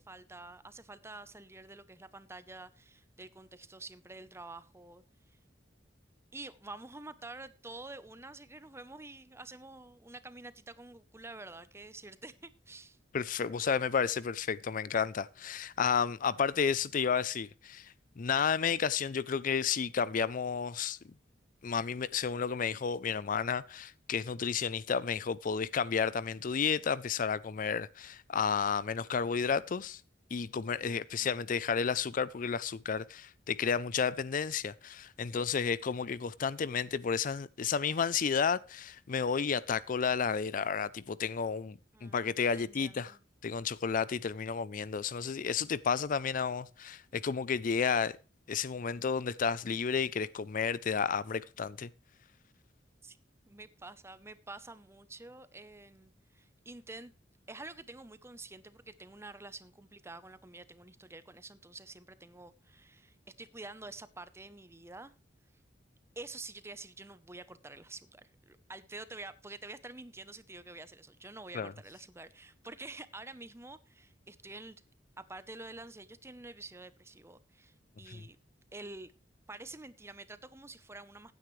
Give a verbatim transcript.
falta, hace falta salir de lo que es la pantalla, del contexto siempre del trabajo. Y vamos a matar todo de una, así que nos vemos y hacemos una caminatita con Goku, la verdad, qué decirte. Perfecto, o sea, me parece perfecto, me encanta. Am, aparte de eso, te iba a decir, nada de medicación, yo creo que si cambiamos, mami, me- según lo que me dijo mi hermana, que es nutricionista, me dijo, podés cambiar también tu dieta, empezar a comer ah, menos carbohidratos y comer, eh, especialmente dejar el azúcar, porque el azúcar te crea mucha dependencia. Entonces es como que constantemente por esa, esa misma ansiedad me voy y ataco la heladera, ¿verdad? Tipo, tengo un, un Mm, paquete de galletitas, entiendo. tengo un chocolate y termino comiendo. Eso no sé si eso te pasa también a vos. Es como que llega ese momento donde estás libre y querés comer, te da hambre constante. Sí, me pasa, me pasa mucho. En intent- es algo que tengo muy consciente porque tengo una relación complicada con la comida, tengo un historial con eso, entonces siempre tengo, estoy cuidando esa parte de mi vida. Eso sí, yo te voy a decir, yo no voy a cortar el azúcar. Al pedo te voy a, porque te voy a estar mintiendo si te digo que voy a hacer eso. Yo no voy a Claro. cortar el azúcar. Porque ahora mismo estoy en, aparte de lo de la ansiedad, yo estoy en un episodio depresivo. Ujú. Y el, parece mentira, me trato como si fuera una, mas-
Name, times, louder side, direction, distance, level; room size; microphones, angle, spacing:
voice 1, 0.0-5.0 5.3-5.4 6.3-13.0 31.2-31.3 41.9-42.2 42.5-43.2 53.0-53.2 53.5-57.1 57.5-65.1 66.2-74.8 75.2-78.4 78.7-79.1 79.5-81.3, right 2 dB, 15° right, 0.7 m, -48 dB
voice 2, 13.1-21.0 21.6-30.0 30.3-43.2 43.4-48.2 48.5-51.9 71.5-71.7 78.1-78.2, left 6 dB, 50° left, 0.4 m, -32 dB
16.0 x 9.4 x 3.2 m
head